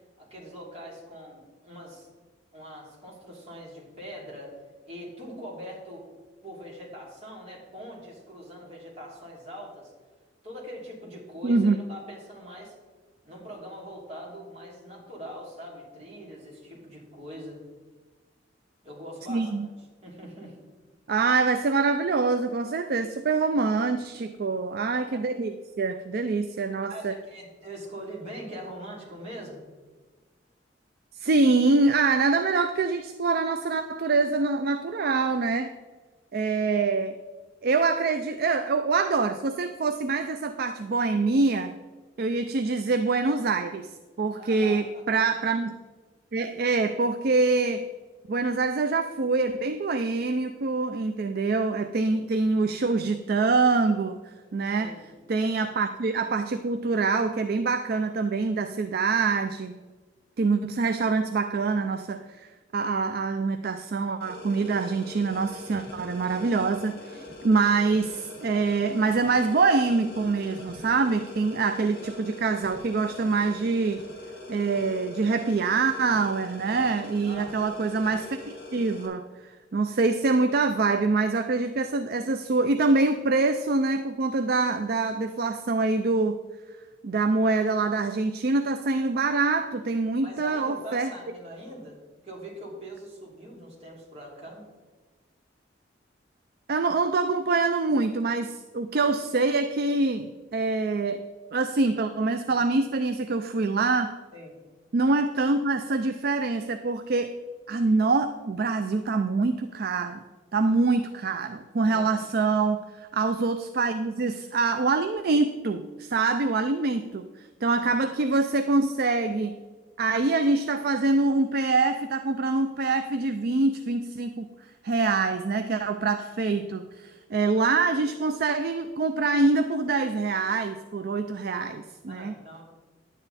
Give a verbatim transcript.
aqueles locais com umas, umas construções de pedra e tudo coberto por vegetação, né? Pontes cruzando vegetações altas, todo aquele tipo de coisa. Uhum. Eu estava pensando mais num programa voltado mais natural, sabe? Trilhas, esse tipo de coisa. Eu gosto Sim. bastante. Ai, vai ser maravilhoso, com certeza. Super romântico. Ai, que delícia, que delícia, nossa. Acha que eu escolhi bem, que é romântico mesmo? Sim, ah, nada melhor do que a gente explorar a nossa natureza na- natural, né? É, eu acredito, eu, eu eu adoro. Se você fosse mais dessa parte boemia, eu ia te dizer Buenos Aires, porque para para é, é, porque Buenos Aires eu já fui, é bem boêmico, entendeu? É, tem, tem os shows de tango, né? Tem a parte, a parte cultural, que é bem bacana também da cidade. Tem muitos restaurantes bacanas, nossa, a, a- a alimentação, a comida argentina, nossa senhora, é maravilhosa. Mas é, mas é mais boêmico mesmo, sabe? Tem aquele tipo de casal que gosta mais de, é, de happy hour, né? E aquela coisa mais festiva. Não sei se é muita vibe, mas eu acredito que essa, essa sua. E também o preço, né? Por conta da, da deflação aí do, da moeda lá da Argentina, tá saindo barato, tem Mas muita ainda tá oferta. saindo ainda? Porque eu vi que o peso subiu de uns tempos pra cá. Eu não, eu não tô acompanhando muito, mas o que eu sei é que, é, assim, pelo menos pela minha experiência que eu fui lá, Sim. não é tanto essa diferença, é porque a no- o Brasil tá muito caro, tá muito caro com relação aos outros países, a- o alimento, sabe? O alimento. Então acaba que você consegue. Aí a gente está fazendo um P F, está comprando um P F de vinte, vinte e cinco reais, né? Que era o prato feito. É, lá a gente consegue comprar ainda por dez reais, por oito reais, Ah, né? então.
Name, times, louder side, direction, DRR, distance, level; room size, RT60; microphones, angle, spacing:
voice 1, 0.2-2.1 2.5-4.6 4.9-6.0 6.4-9.9 10.4-12.8 13.2-17.6 18.8-20.6 24.9-25.2 26.8-29.6 44.4-44.8 54.8-55.2 77.3-77.8 90.2-94.7 102.4-102.6 104.3-104.6 111.8-112.1 117.7-117.9 132.1-132.6, equal, 35° right, -3 dB, 3.1 m, -42 dB
voice 2, 11.4-11.8 19.3-19.7 21.1-27.1 31.1-35.7 36.3-37.1 37.6-41.7 42.2-43.9 44.2-45.7 46.3-47.9 48.3-54.2 54.5-55.0 55.3-59.8 60.4-74.0 74.5-79.2 79.7-86.4 87.0-91.1 96.7-101.2 101.5-104.2 104.9-107.3 107.7-110.2 110.5-117.2 117.6-119.5 120.0-124.5 124.8-132.3, right 3 dB, 55° right, 9 dB, 0.4 m, -25 dB
sound 1, 64.2-79.1, left 2 dB, 55° left, 3.0 m, -42 dB
10.5 x 9.0 x 4.1 m, 1.3 s
head